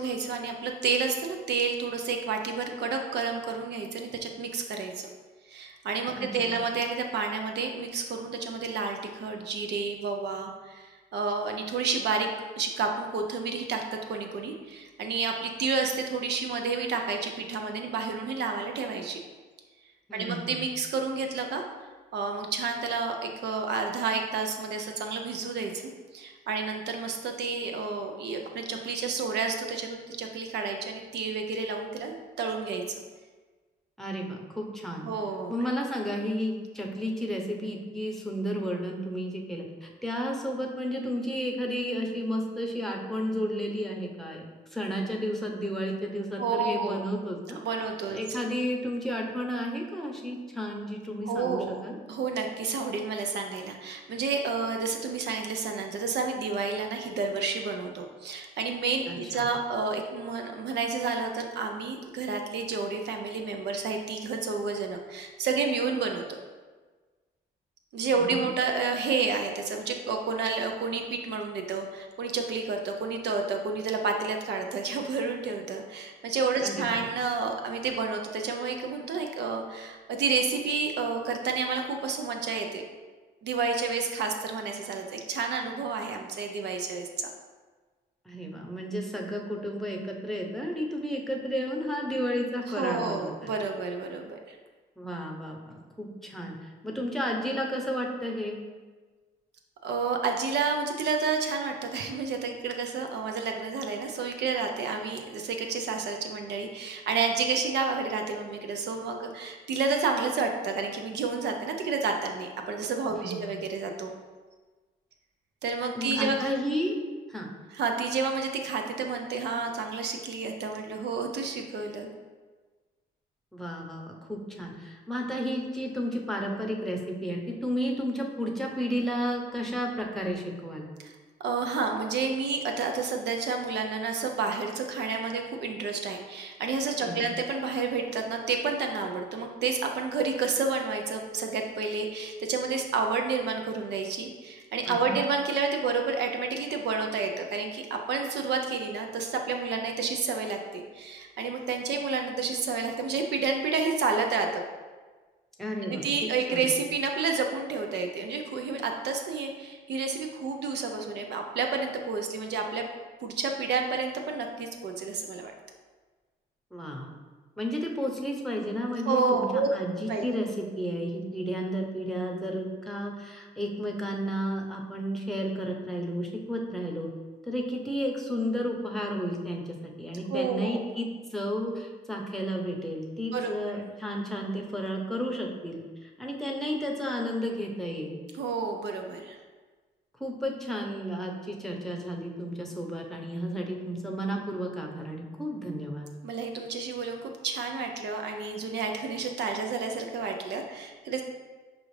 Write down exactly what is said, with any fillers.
घ्यायचं आणि आपलं तेल असतं ना, तेल थोडंसं एक वाटीभर कडक गरम करून घ्यायचं आणि त्याच्यात मिक्स करायचं आणि मग ते तेलामध्ये आणि त्या पाण्यामध्ये मिक्स करून त्याच्यामध्ये लाल तिखट, जिरे, ओवा अ, आणि थोडीशी बारीक अशी कापून कोथिंबीरही टाकतात कोणी कोणी आणि आपली तीळ असते थोडीशी मध्ये बी टाकायची पिठामध्ये आणि बाहेरूनही लावायला ठेवायची आणि मग ते मिक्स करून घेतलं का अ, मग छान त्याला एक अ, अर्धा एक तासमध्ये असं चांगलं भिजू द्यायचं आणि नंतर मस्त ते अ, य आपल्या चकलीच्या सोऱ्या असतो त्याच्यातून ती चकली काढायची आणि तीळ वगैरे लावून त्याला तळून घ्यायचं. अरे वाह! खूप छान. हो. मग मला सांगा ही चकलीची रेसिपी इतकी सुंदर वर्णन तुम्ही जे केलं, त्यासोबत म्हणजे तुमची एखादी अशी मस्त अशी आठवण जोडलेली आहे का? सणाच्या दिवसात, दिवाळीच्या दिवसात हो, तर हे बनवतोच ना. हो. बनवतोच. एखादी तुमची आठवण आहे का अशी छान जी तुम्ही हो, सांगू शकाल? हो, नक्कीच आवडेल मला सांगायला. म्हणजे अ, जसं तुम्ही सांगितलं सणांचं, तसं आम्ही दिवाळीला ना ही दरवर्षी बनवतो आणि मेन अच्छा. हिचा अ, एक म्हण म्हणायचं झालं तर आम्ही घरातले जेवढे फॅमिली मेंबर्स आहेत तिघं-चौघं जणं सगळे मिळून बनवतो. म्हणजे एवढी वाह! मोठं अ, हे आहे त्याचं म्हणजे क कोणाला कोणी पीठ मळून देतं, कोणी चकली करतं, कोणी तळतं, कोणी त्याला पातेल्यात काढतं किंवा भरून ठेवतं. म्हणजे एवढं अरे वाह! छान अ, आम्ही ते बनवतो. त्याच्यामुळे एक म्हणतो ना एक अ, ती रेसिपी अ, करताना आम्हाला खूप असं मज्जा येते. दिवाळीच्या वेळेस खास तर म्हणायचं झालं तर एक छान अनुभव आहे आमचा या दिवाळीच्या वेळेसचा. अरे वाह! म्हणजे सगळं कुटुंब एकत्र येतं आणि तुम्ही एकत्र येऊन हा दिवाळीचा हो, फराळ बनवताय. बरोबर, बरोबर. वाह, वाह, वाह! खूप छान. मग तुमच्या आजीला कसं वाटतं हे? अ, आजीला म्हणजे तिला तर छान वाटतं काय म्हणजे आता इकडं कसं अ, माझं लग्न झालंय ना, सो इकडे राहते आम्ही जसं इकडची सासरची मंडळी आणि आजी कशी गावाकडे राहते मम्मीकडे. सो मग तिला तर चांगलंच वाटतं कारण की मी घेऊन जाते ना तिकडे जाताना. आपण जसं भाऊबीजेला वगैरे जातो. तर मग ती मग आता जेव्हा ही हां. हां, ती जेव्हा म्हणजे ती खाते तर म्हणते, "हां, चांगलं शिकली आता." म्हटलं, "हो, तूच शिकवलं." वाह, वाह, वाह! खूप छान. मग आता ही जी तुमची पारंपरिक रेसिपी आहे, ती तुम्ही तुमच्या पुढच्या पिढीला कशाप्रकारे शिकवाल? अ, हां, म्हणजे मी आता आता सध्याच्या मुलांना ना असं बाहेरचं खाण्यामध्ये खूप इंटरेस्ट आहे आणि असं हं, चकल्या हं. ते पण बाहेर भेटतात ना, ते पण त्यांना आवडतं. मग तेच आपण घरी कसं बनवायचं सगळ्यात पहिले त्याच्यामध्येच आवड निर्माण करून द्यायची आणि आवड निर्माण केल्यावर ते बरोबर ऑटोमॅटिकली ते बनवता येतं. कारण की आपण सुरुवात केली ना, तसंच आपल्या मुलांनाही तशीच सवय लागते आणि मग त्यांच्याही मुलांना तशीच सवय लागते. म्हणजे पिढ्यानपिढ्या हे चालत राहतं. अरे आणि वाह! ती खूप एक छान. रेसिपी ना आपल्याला जपून ठेवता येते. म्हणजे खू हे आत्ताच नाहीये, ही रेसिपी खूप दिवसापासून आहे. आपल्यापर्यंत पोहोचली म्हणजे आपल्या पुढच्या पिढ्यांपर्यंत पण नक्कीच पोहोचेल असं मला वाटतं. वाह! म्हणजे ती पोहोचलीच पाहिजे ना, हो, म्हणजे तुमच्या पोहोचली आजीची पाहिजे. रेसिपी आहे ही पिढ्यानंतर पिढ्या जर का एकमेकांना आपण शेअर करत राहिलो, शिकवत राहिलो, तर हे किती एक सुंदर उपहार होईल त्यांच्यासाठी आणि हो, त्यांनाही हो. तीच चव चाखायला भेटेल. तीच अ, बरोबर. छान-छान ते फराळ करू शकतील आणि त्यांनाही त्याचा आनंद घेता येईल. हो, बरोबर. खूपच छान आजची चर्चा झाली तुमच्यासोबत आणि ह्यासाठी तुमचं मनःपूर्वक आभार आणि खूप धन्यवाद. मलाही तुमच्याशी बोलून खूप छान वाटलं आणि जुन्या आठवणी अशा ताज्या झाल्यासारखं वाटलं. खरंच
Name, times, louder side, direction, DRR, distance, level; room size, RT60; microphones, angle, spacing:
voice 1, 0.0-5.1 5.5-12.3 12.6-19.2 20.1-21.6 22.1-32.8 35.0-35.5 46.4-47.0 47.6-48.2 51.2-51.8 52.1-66.3 67.9-82.8 83.4-87.3 92.7-94.6 99.8-114.1 115.6-116.5 117.7-122.1 131.0-131.1 131.4-154.6 155.8-162.8 163.2-165.5 169.0-169.7 170.1-170.2 180.3-180.8 183.3-183.5 188.4-189.4 196.2-201.2, right 5 dB, 75° right, 3 dB, 0.5 m, -30 dB
voice 2, 6.1-6.6 20.1-20.7 34.0-35.1 35.5-44.4 44.7-47.6 48.1-52.0 59.1-59.4 68.1-68.5 76.6-76.9 88.3-93.5 95.0-95.6 96.0-96.6 96.8-98.6 113.2-113.5 115.9-117.0 117.3-117.5 123.5-130.9 137.0-137.3 144.9-145.2 155.6-156.7 166.7-167.1 167.6-177.1 177.5-188.2 190.2-196.1, equal, ahead, -1 dB, 0.8 m, -32 dB
6.0 x 2.4 x 3.2 m, 1.3 s
cardioid pair, 75°, 18 cm